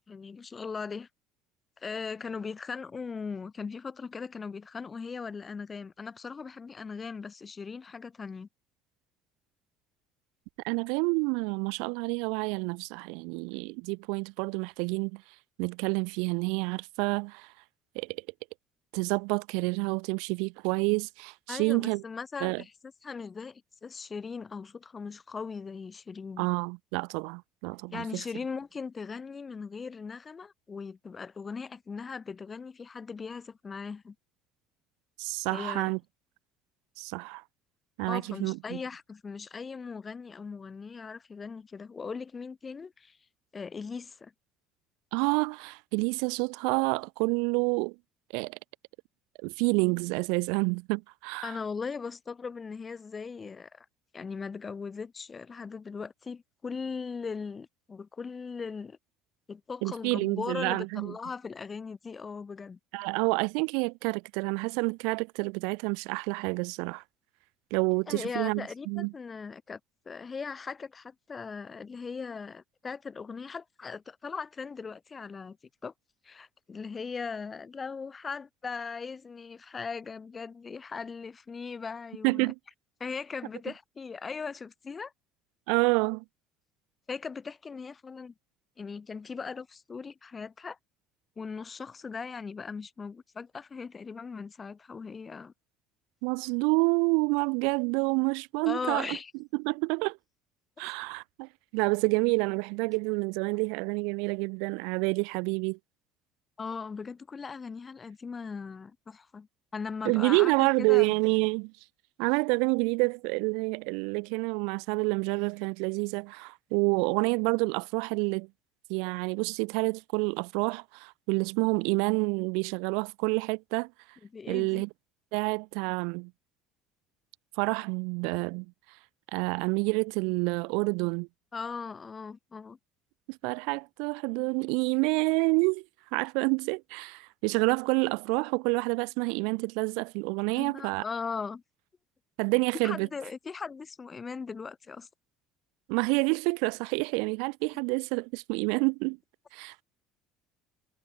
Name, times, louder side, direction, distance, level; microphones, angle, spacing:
voice 1, 0.1-1.1 1.8-8.5 21.5-22.7 23.0-26.5 27.9-34.2 35.5-35.9 38.1-43.2 43.5-44.3 51.4-53.9 54.1-59.0 59.5-62.8 68.1-69.8 70.1-75.6 75.8-75.9 76.2-82.5 83.0-85.1 87.1-88.3 88.8-90.8 91.4-95.5 98.6-99.3 106.6-109.5 109.7-111.1 124.3-124.8 131.5-132.8 140.6-141.6 142.8-145.1, left 5 dB, 20° left, 7.1 m, -39 dB
voice 2, 10.6-15.2 15.6-17.5 18.0-18.2 18.9-22.0 22.4-22.6 26.4-28.2 35.2-36.0 37.0-37.4 38.0-38.8 45.1-47.9 48.3-48.6 49.4-51.5 59.8-61.1 62.9-67.0 67.7-69.1 82.2-82.5 85.7-86.2 96.2-99.2 99.5-100.2 100.8-105.8 110.1-111.7 112.2-118.5 118.9-123.9 124.5-124.9 125.3-126.3 127.6-128.7 129.3-131.3 133.3-135.8 136.1-141.0 142.4-143.1 145.9-149.2 149.5-149.8, right 34 dB, 85° right, 5.6 m, -28 dB
cardioid pair, 135°, 0 cm